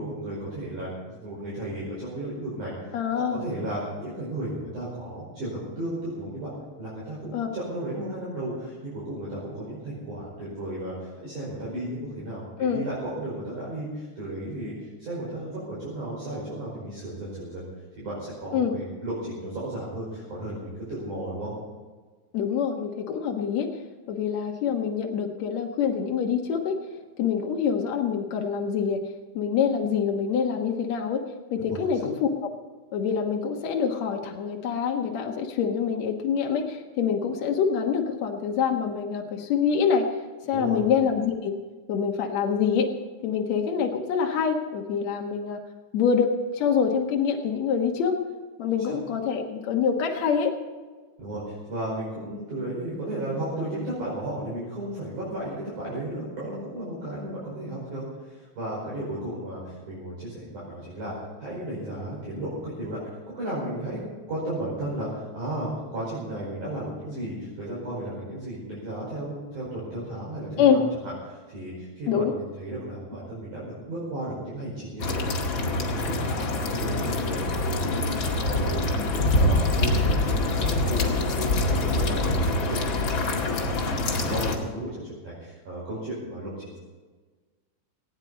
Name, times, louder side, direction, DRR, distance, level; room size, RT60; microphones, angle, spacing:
voice 1, 0.0-2.9 3.3-6.5 6.8-17.6 18.0-21.5 31.7-32.1 40.5-40.9 48.9-49.0 51.2-61.1 61.4-63.0 63.4-64.0 64.3-86.8, right 1 dB, 45° right, -6 dB, 6.3 m, -34 dB
voice 2, 2.9-3.4 7.3-7.5 12.6-12.8 18.5-18.7 22.3-23.8 24.1-26.8 27.2-29.0 29.3-31.2 31.5-32.5 32.9-40.1 40.5-41.6 41.9-42.9 43.2-45.6 45.9-48.2 48.6-50.5 70.6-70.8 72.1-72.3, left 7 dB, 85° left, 2 dB, 1.5 m, -25 dB
sound 1, 75.0-84.6, left 2 dB, 45° left, 1.6 m, -25 dB
19.0 x 17.5 x 4.2 m, 1.4 s
omnidirectional pair, 5.2 m